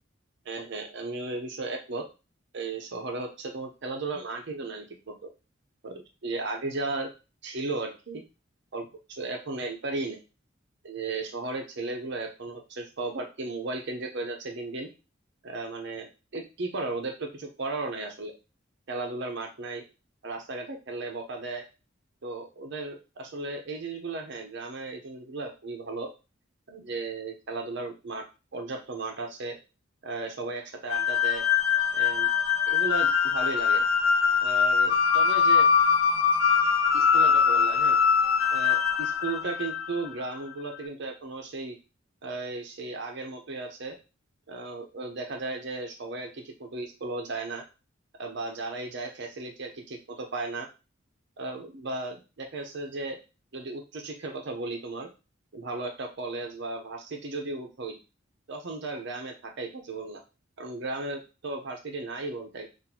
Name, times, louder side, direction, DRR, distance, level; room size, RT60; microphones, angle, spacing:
voice 1, 0.4-2.1 2.5-5.3 5.8-7.1 7.4-8.2 8.7-10.2 10.8-14.9 15.4-18.3 18.9-19.8 20.2-21.6 22.2-26.1 26.7-28.3 28.5-29.6 30.0-31.5 31.9-32.3 32.7-33.8 34.4-35.7 36.9-38.0 38.5-41.7 42.2-44.0 44.5-47.6 48.2-50.7 51.4-53.2 53.5-55.1 55.5-58.0 58.5-60.2 60.6-62.7, right 3 dB, 60° right, 3 dB, 0.7 m, -35 dB
sound 1, 30.9-40.1, left 6 dB, 85° left, 0.4 m, -23 dB
4.3 x 2.5 x 2.8 m, 0.30 s
head